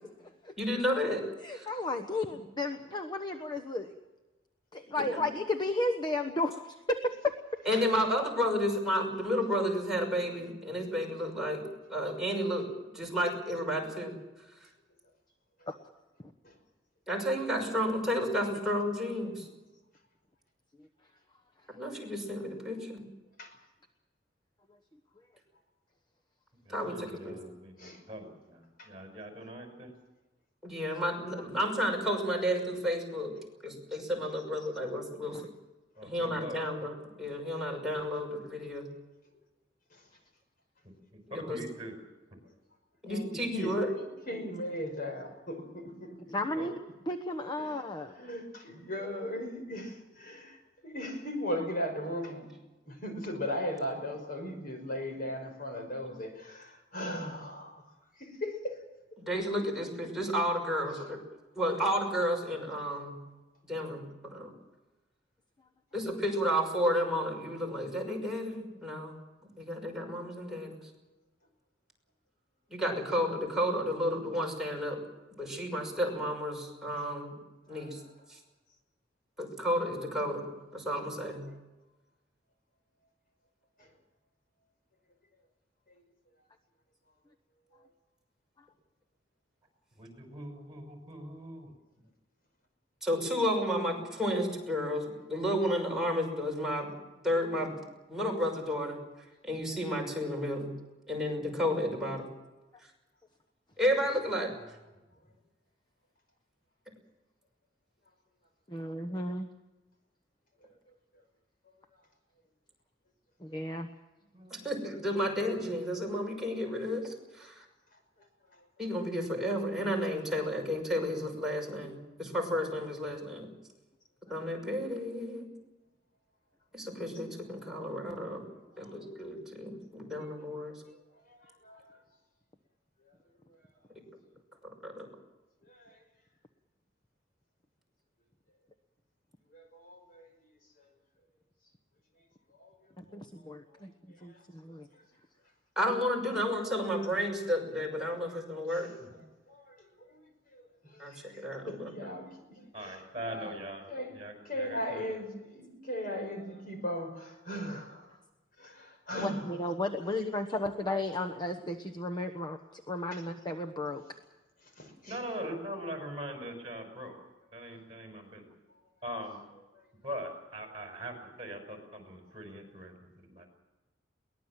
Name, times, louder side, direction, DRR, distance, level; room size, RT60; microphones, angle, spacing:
voice 1, 0.6-1.3 1.5-1.7 5.0-5.3 7.7-11.6 11.9-12.7 12.9-14.1 17.1-19.5 21.8-23.0 26.7-27.4 30.6-33.3 33.6-35.4 36.0-36.9 37.2-38.9 41.3-41.6 43.0-44.0 44.3-44.4 56.1-56.2 59.2-61.2 61.5-63.2 63.6-64.5 65.9-69.2 69.6-70.8 72.7-75.0 75.4-77.4 77.7-78.0 78.3-78.4 79.4-80.4 80.7-81.5 93.0-96.9 97.2-97.7 98.1-99.0 99.4-100.7 101.1-102.3 103.8-104.5 114.5-117.6 118.8-123.5 124.3-125.5 126.7-128.5 128.8-130.8 134.8-135.1 145.8-149.2 151.0-152.1, equal, 5° right, -1 dB, 6.0 m, -32 dB
voice 2, 1.4-3.9 4.7-7.3 15.7-15.8 35.3-35.5 46.3-46.7 47.1-48.1 108.7-109.5 113.4-113.9 143.0-143.9 144.2-144.9 159.2-164.0, left 2 dB, 25° left, 5 dB, 1.1 m, -33 dB
voice 3, 26.7-29.9 36.0-36.6 40.8-42.0 46.6-46.7 90.0-91.7 96.8-96.9 114.3-114.6 149.0-149.1 152.7-155.2 165.1-167.2 167.5-168.5 169.0-169.4 170.0-172.9 173.2-173.5, equal, 25° right, 4 dB, 5.7 m, -42 dB
voice 4, 44.3-45.6 48.2-49.9 50.2-50.5 50.8-52.5 53.0-56.6 56.9-57.7 58.4-58.7 139.9-140.0 151.9-152.2 152.8-152.9 153.3-153.6 153.9-154.1 154.5-157.9 159.1-159.4, equal, 50° left, 5 dB, 5.7 m, -36 dB
22.5 x 19.5 x 7.5 m, 1.1 s
head